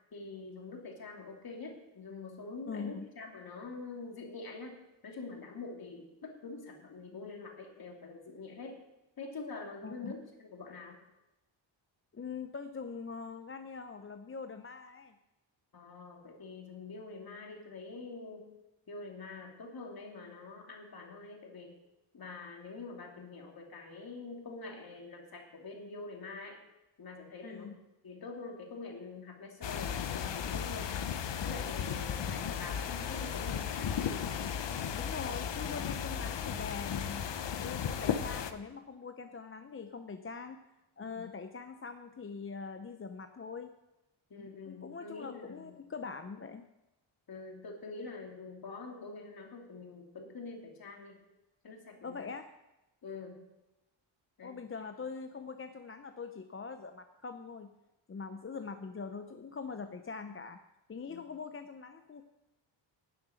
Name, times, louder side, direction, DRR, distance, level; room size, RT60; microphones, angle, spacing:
voice 1, 0.1-8.8 9.2-11.0 15.7-18.5 18.9-21.8 22.1-26.6 27.0-27.8 28.0-31.0 31.4-33.9 41.1-41.3 44.3-45.8 47.3-51.2 51.6-52.3 53.0-53.5 54.4-54.6 61.1-61.2, left 3 dB, 50° left, 1 dB, 3.0 m, -45 dB
voice 2, 2.7-3.1 9.8-10.2 12.1-15.1 27.4-27.8 34.9-37.2 37.6-40.6 41.0-43.7 44.4-46.7 52.0-52.5 54.4-57.7 58.1-60.6 60.9-62.2, left 5 dB, 30° left, 7 dB, 0.7 m, -43 dB
sound 1, 29.6-38.5, left 8 dB, 65° left, 1.0 m, -35 dB
11.5 x 7.9 x 9.4 m, 0.97 s
wide cardioid pair, 125°, 46 cm